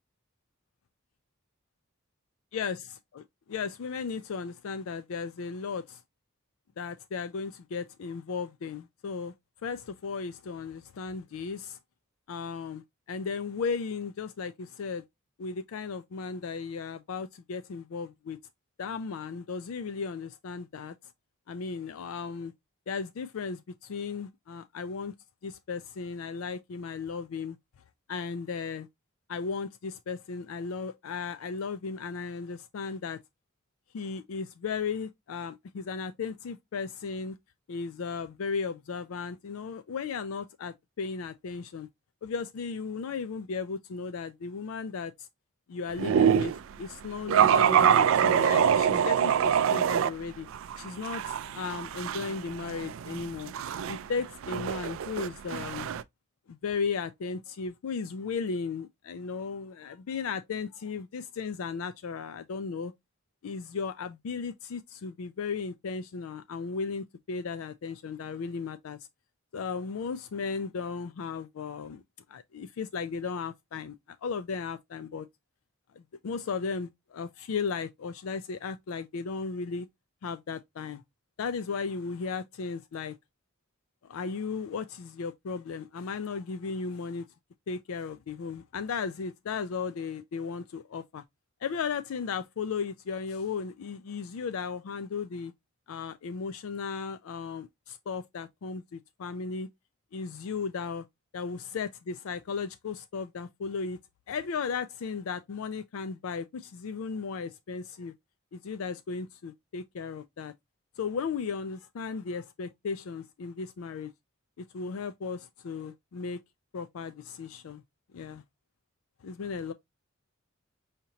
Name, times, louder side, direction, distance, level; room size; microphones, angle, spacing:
voice 1, 2.5-2.9 3.1-6.0 6.8-9.3 9.6-11.8 12.3-15.0 15.4-18.4 18.8-21.0 21.5-22.5 22.9-25.2 25.4-27.6 28.1-28.9 29.3-33.2 33.9-37.4 37.7-41.9 42.2-45.3 45.7-46.5 46.8-50.5 50.8-53.5 53.9-55.9 56.5-62.9 63.4-69.0 69.5-72.0 72.3-75.3 75.9-79.9 80.2-81.0 81.4-83.2 84.0-87.3 87.7-91.2 91.6-95.5 95.9-99.7 100.1-101.1 101.3-104.0 104.3-108.1 108.5-110.5 111.0-114.1 114.6-116.4 116.7-117.8 118.1-118.4 119.2-119.7, left 5 dB, 75° left, 0.4 m, -35 dB
sound 1, 46.0-46.6 47.3-50.1 50.5-56.0, right 8 dB, 65° right, 0.3 m, -25 dB
4.9 x 2.9 x 2.8 m
head